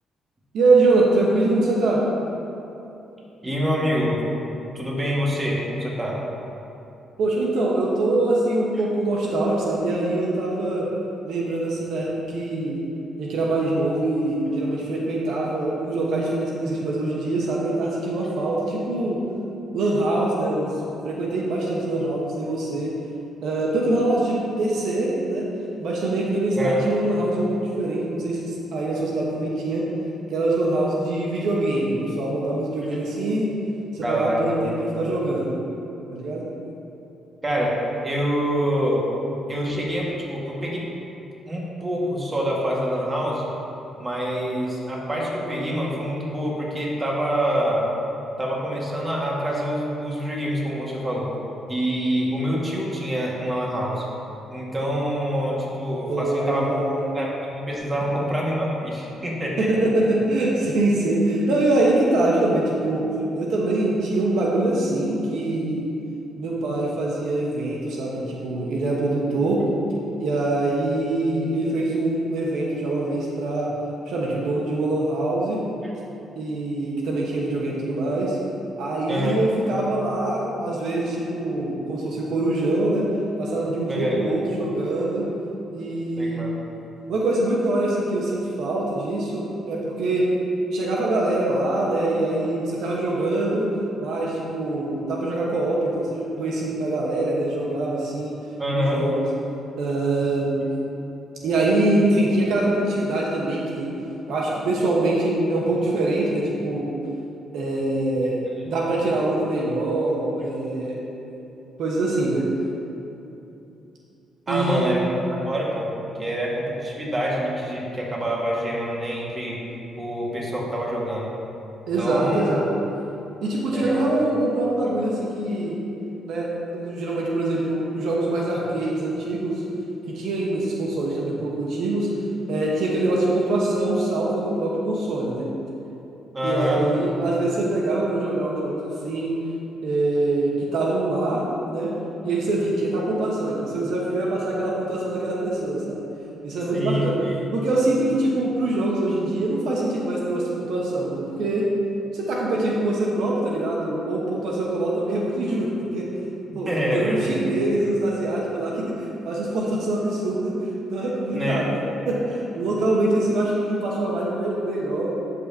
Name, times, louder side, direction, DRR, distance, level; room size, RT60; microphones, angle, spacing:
voice 1, 0.5-2.0 7.2-10.9 11.2-12.8 13.2-19.2 19.7-22.9 23.4-25.4 25.8-29.9 30.3-33.5 33.9-35.5 36.1-36.4 56.1-57.1 59.6-65.8 66.4-69.6 70.2-73.7 74.1-75.6 76.3-78.4 78.8-83.1 83.4-85.3 85.7-86.5 87.1-90.3 90.7-93.7 94.0-98.3 98.7-99.2 99.8-100.7 101.4-103.9 104.3-106.9 107.5-111.0 111.8-112.4 114.5-114.9 121.9-122.7 123.4-125.8 126.2-129.6 130.1-135.5 136.4-139.3 139.8-141.9 142.2-146.0 146.3-147.2 147.5-151.7 152.1-156.1 156.5-161.8 162.1-165.1, right 2 dB, 75° right, -3 dB, 1.1 m, -24 dB
voice 2, 3.4-4.2 4.7-6.2 26.6-26.8 34.0-34.7 37.4-37.7 38.0-39.1 39.5-40.8 41.5-43.5 44.0-47.9 48.4-51.3 51.7-54.0 54.5-56.7 57.1-59.7 79.1-79.4 83.9-84.2 86.1-86.6 98.6-99.0 114.5-119.6 120.0-121.3 122.0-122.5 123.7-124.0 136.3-136.8 146.7-147.4 156.6-157.3 161.3-161.6, equal, 25° right, -4 dB, 1.7 m, -26 dB
11.5 x 5.5 x 2.8 m, 2.8 s
cardioid pair, 90°, 0 cm